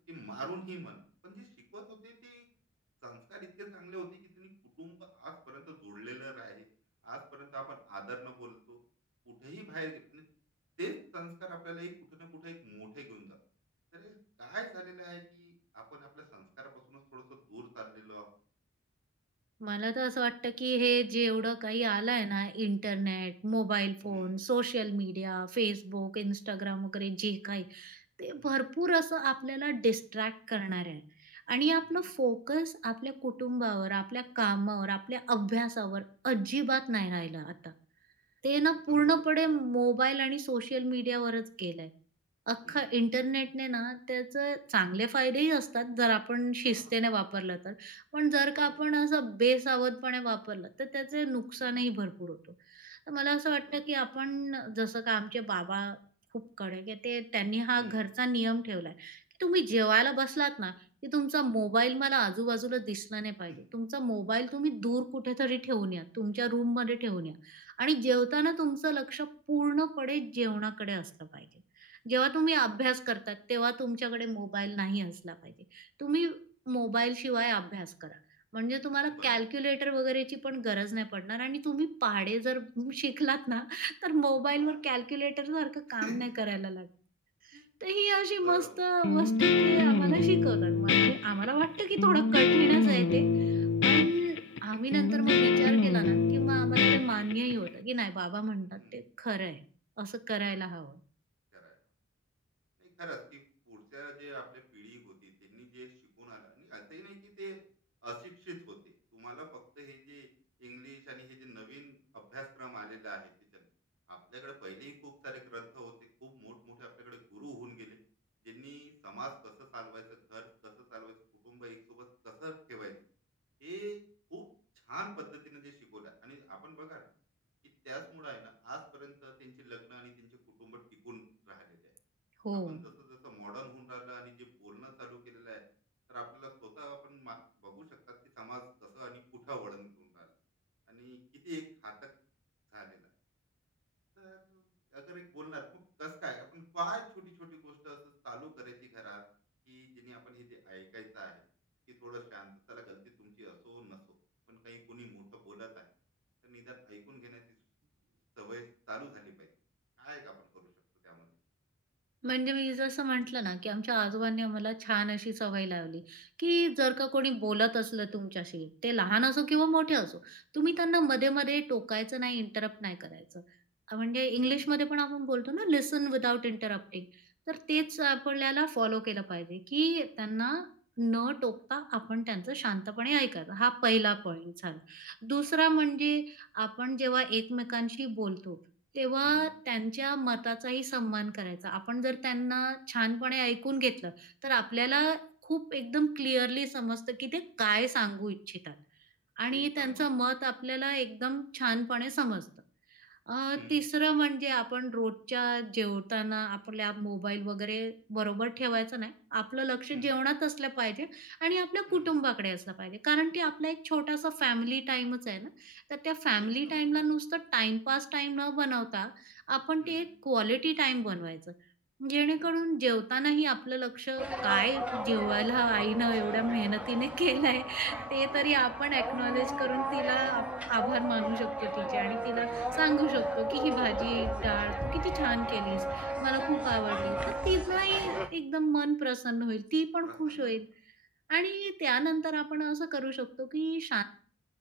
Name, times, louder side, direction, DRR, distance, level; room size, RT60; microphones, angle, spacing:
voice 1, 0.1-1.5 1.7-2.5 3.0-4.5 4.8-6.6 7.0-8.8 9.3-10.2 10.8-13.4 13.9-18.3 24.0-24.3 28.3-28.6 31.9-32.0 38.6-39.1 42.6-42.9 46.6-46.8 48.5-48.6 51.6-51.8 53.6-53.8 57.8-58.0 63.5-63.6 66.3-66.5 79.2-79.3 84.4-84.8 85.9-86.3 87.5-87.7 88.4-88.8 91.5-91.7 98.7-99.0 100.6-100.7 101.5-101.7 102.8-105.9 106.2-107.6 108.0-109.5 109.8-110.3 110.6-113.3 114.1-115.9 116.2-118.0 118.4-120.5 120.8-121.1 121.4-122.9 123.6-124.0 124.3-124.4 124.9-127.1 127.8-130.3 130.6-130.8 131.0-131.8 132.7-135.6 136.1-137.4 137.6-137.8 138.4-138.6 138.9-139.2 139.5-140.2 140.9-141.2 141.4-141.9 142.7-143.0 144.2-144.6 144.9-145.6 146.0-148.0 148.2-149.2 149.7-151.4 152.0-154.0 154.5-155.8 156.4-157.4 158.4-159.5 160.0-160.7 161.0-161.2 174.3-174.6 185.4-185.6 189.2-189.5 194.9-195.1 199.5-200.1 203.5-203.8 209.9-210.1 211.9-212.1 216.4-217.1 219.8-220.1 222.4-222.5 226.3-226.7 227.9-228.8 232.2-232.4 232.8-232.9 236.5-236.8 240.0-240.6, right 2 dB, 85° right, 0 dB, 4.2 m, -46 dB
voice 2, 19.6-31.0 31.3-37.7 38.4-41.9 42.5-52.4 52.7-56.0 56.3-60.7 61.0-71.4 71.9-76.4 76.7-78.2 78.5-86.9 87.8-93.6 93.8-99.6 100.0-101.0 132.4-132.8 162.2-173.4 173.9-177.1 177.5-180.7 181.0-188.6 188.9-198.7 199.4-202.4 203.3-221.4 222.0-240.7 241.3-244.0, right 4 dB, 45° right, 13 dB, 0.9 m, -31 dB
Guitar, 89.0-97.7, left 4 dB, 65° left, 0.7 m, -26 dB
sound 1, 224.2-238.3, right 1 dB, 5° right, 0.8 m, -35 dB
8.9 x 8.7 x 6.4 m, 0.42 s
head